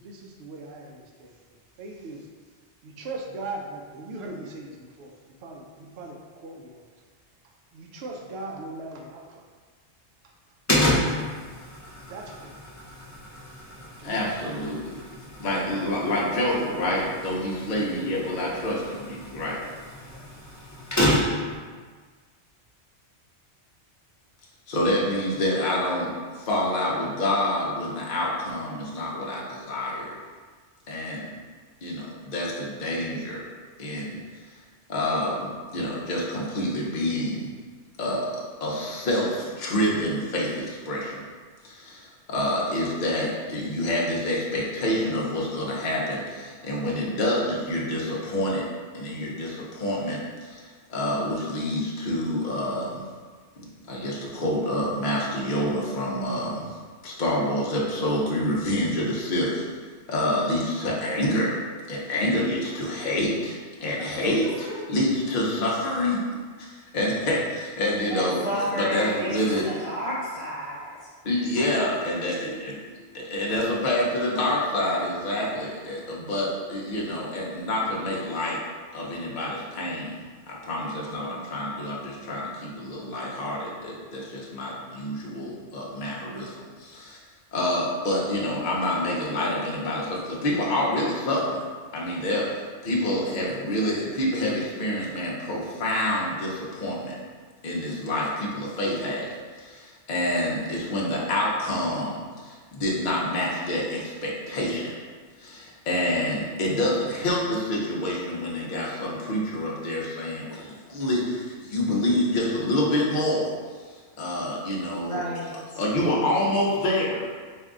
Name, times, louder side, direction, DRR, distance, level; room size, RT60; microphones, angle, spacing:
voice 1, 0.0-1.4 1.8-2.3 2.8-5.1 5.4-6.9 7.7-9.4 12.1-12.5 14.0-14.2 17.8-17.9 19.4-19.7 20.0-20.3, right 2 dB, 70° right, 1 dB, 0.8 m, -39 dB
sound 1, 10.7-21.6, left 1 dB, 20° left, 0.5 m, -30 dB
voice 2, 14.0-15.0 15.4-19.6 24.7-26.1 26.4-30.1 30.9-31.3 31.8-33.4 33.8-34.2 34.5-34.6 34.9-37.5 38.0-38.2 38.6-41.2 41.6-48.7 48.9-53.0 53.9-56.8 57.0-59.6 60.1-61.6 61.9-66.2 66.6-69.7 71.2-78.6 78.9-80.2 80.5-87.2 87.5-91.6 91.9-92.5 92.8-97.1 97.6-105.0 105.4-113.5 114.2-115.2 115.8-117.3, left 1 dB, 50° left, -4 dB, 0.8 m, -27 dB
voice 3, 68.1-71.0 115.0-115.8, equal, 35° right, -10 dB, 0.7 m, -31 dB
3.5 x 2.7 x 3.6 m, 1.5 s
omnidirectional pair, 1.2 m